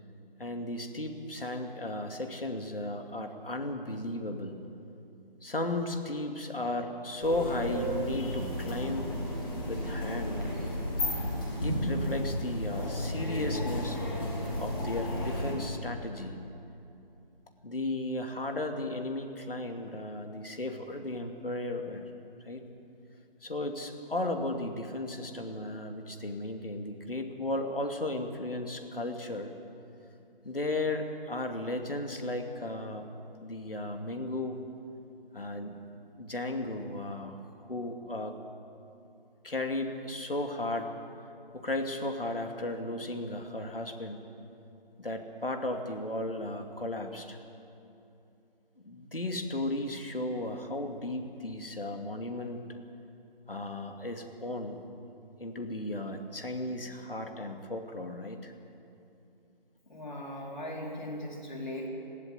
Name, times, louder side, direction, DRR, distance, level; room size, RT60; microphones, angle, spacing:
voice 1, 0.4-4.5 5.4-9.1 9.6-10.5 11.6-14.0 14.6-16.4 17.6-22.1 22.4-22.6 23.4-29.5 30.4-33.0 33.4-34.6 35.3-35.8 36.2-37.4 37.7-38.3 39.4-40.9 41.5-44.3 45.0-47.4 48.8-52.6 53.5-54.9 55.4-58.5, left 1 dB, 70° left, 4 dB, 2.6 m, -35 dB
sound 1, 7.2-15.5, left 1 dB, 25° left, 3.7 m, -33 dB
voice 2, 59.9-61.9, left 1 dB, 50° left, -1 dB, 4.3 m, -39 dB
19.0 x 16.0 x 9.2 m, 2.7 s
figure-of-eight pair, 165°, 29 cm